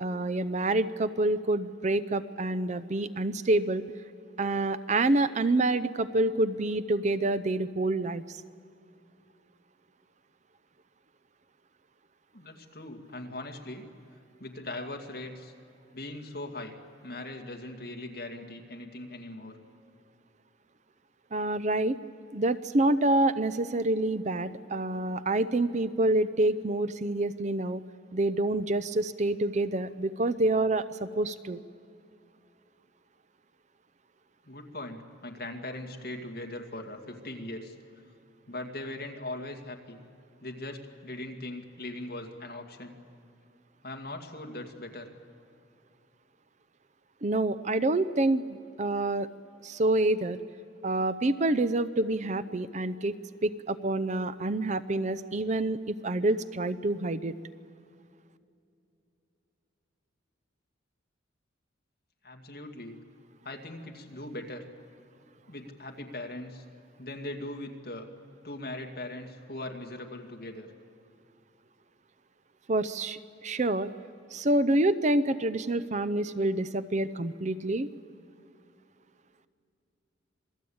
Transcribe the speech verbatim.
Uh, a married couple could break up and uh, be unstable, uh, and an unmarried couple could be together their whole lives. That's true. And honestly, with the divorce rates being so high, marriage doesn't really guarantee anything anymore. Uh, right, that's not uh, necessarily bad. Uh, I think people it take more seriously now. They don't just stay together because they are uh, supposed to. Good point. My grandparents stayed together for uh, fifty years, but they weren't always happy. They just didn't think living was an option. I am not sure that's better. No, I don't think uh, so either. Uh, people deserve to be happy, and kids pick upon uh, unhappiness even if adults try to hide it. Absolutely. I think kids do better with happy parents than they do with uh, two married parents who are miserable together. For sh- sure. So, do you think uh, traditional families will disappear completely?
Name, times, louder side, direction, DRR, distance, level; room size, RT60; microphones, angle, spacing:
voice 1, 0.0-3.9 4.4-8.4 21.3-22.0 22.3-27.8 28.1-31.6 47.2-49.3 49.6-50.4 50.8-53.1 53.4-57.3 72.7-73.9 74.3-77.9, right 2 dB, 35° right, 13 dB, 0.6 m, -27 dB
voice 2, 12.3-13.9 14.4-15.5 15.9-16.7 17.0-19.6 34.5-37.7 38.5-40.0 40.4-43.0 43.8-45.1 62.2-63.0 63.4-64.6 65.5-66.6 67.0-68.1 68.4-70.7, left 1 dB, 50° left, 3 dB, 2.3 m, -40 dB
27.0 x 19.5 x 8.7 m, 2.7 s
head